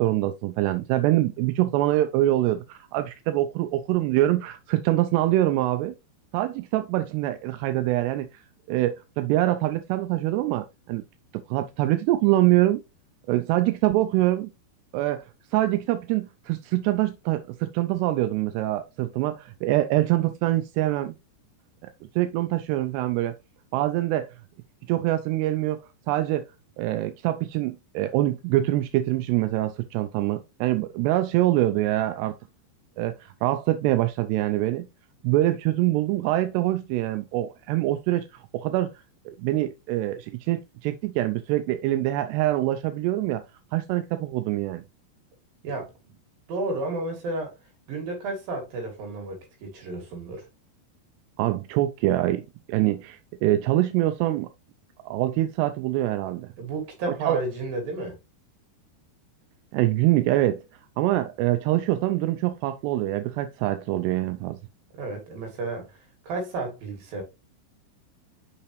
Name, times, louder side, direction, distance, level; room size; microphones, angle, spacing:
voice 1, 0.0-5.9 6.3-8.4 8.7-11.0 11.5-12.8 13.3-14.5 14.9-21.1 21.8-23.4 23.7-24.3 24.9-25.8 26.1-26.5 26.8-32.3 33.0-34.9 35.2-38.9 39.3-43.4 43.7-44.8 51.4-54.5 55.0-56.5 57.2-57.4 59.7-60.6 61.0-64.6, right 15 dB, 80° right, 2.5 m, -24 dB
voice 2, 45.6-46.2 46.5-47.5 47.9-50.4 56.6-58.2 64.9-66.0 66.2-67.2, right 2 dB, 55° right, 3.9 m, -32 dB
6.9 x 5.6 x 3.1 m
omnidirectional pair, 5.2 m